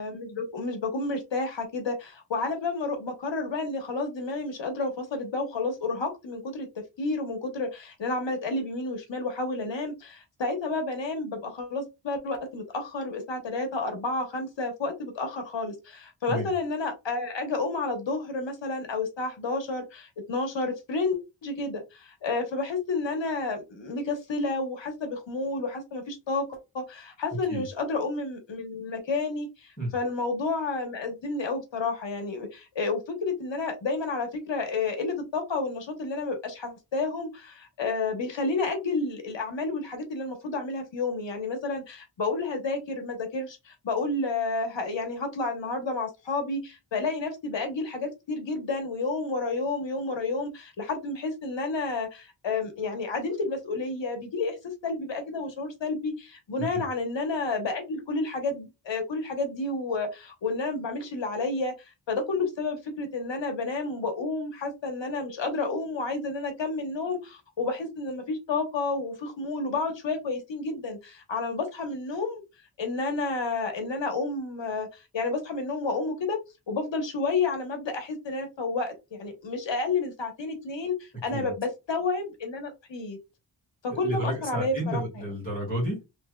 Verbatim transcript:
مش باك مش باكون مرتاحة كده، وعلى بال ما ر باقرر بقى إن خلاص دماغي مش قادرة وفصلت بقى وخلاص أُرهقت من كتر التفكير ومن كتر إن أنا عمّالة أتقلِّب يمين وشمال واحاول أنام، ساعتها بقى بانام بابقى خلاص بقى الوقت متأخّر، بيبقى الساعة تلاتة، أربعة، خمسة في وقت متأخّر خالص، تمام. فمثلًا إن أنا آآ آجي أقوم على الضهر مثلًا أو الساعة حداشر، اتناشر في range كده، آآ فباحس إن أنا مكسّلة وحاسة بخمول وحاسة ما فيش طاقة، حاسة إني أكيد. مش قادرة أقوم من من مكاني، إمم. فالموضوع مأزّمني أوي بصراحة يعني، آآ وفكرة إن أنا دايمًا على فكرة آآ قِلّة الطاقة والنشاط اللي أنا ما بابقاش حاسّاهم آآ بيخلّيني أأجّل الأعمال والحاجات اللي المفروض أعملها في يومي، يعني مثلًا باقول هاذاكر ما اذاكرش، باقول ه يعني هاطلع النهارده مع صحابي، بالاقي نفسي بأجّل حاجات كتير جدًا ويوم ورا يوم، يوم ورا يوم، لحد ما أحس إن أنا آمم يعني عديمة المسؤولية، بييجي لي إحساس سلبي بقى كده وشعور سلبي بناءً أكيد. عن إن أنا بأجّل كل الحاجات آآ كل الحاجات دي و وإن أنا ما باعملش اللي عليّا، فده كلّه بسبب فكرة إن أنا بانام وباقوم حاسة إن أنا مش قادرة أقوم وعايزة إن أنا أكمّل نوم، وباحس إن ما فيش طاقة وفي خمول وباقعد شوية كويسين جدًا، على ما باصحى من النوم إن أنا إن أنا أقوم يعني باصحى من النوم وأقوم وكده، وبافضل شوية على ما أبدأ أحس إن أنا فوّقت، يعني مش أقل من ساعتين، اتنين أنا ب أكيد. باستوعب إن أنا صحيت، أ فكل ده لدرجة مأثّر عليّا ساعتين بصراحة لل يعني. للدرجة دي؟!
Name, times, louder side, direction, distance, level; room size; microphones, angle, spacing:
voice 1, 0.0-72.4 72.8-76.4 76.7-83.2 83.8-85.0, left 3 dB, 80° left, 1.0 m, -30 dB
voice 2, 84.0-86.0, right 1 dB, 20° left, 1.7 m, -31 dB
3.4 x 3.1 x 2.2 m
wide cardioid pair, 100°, 44 cm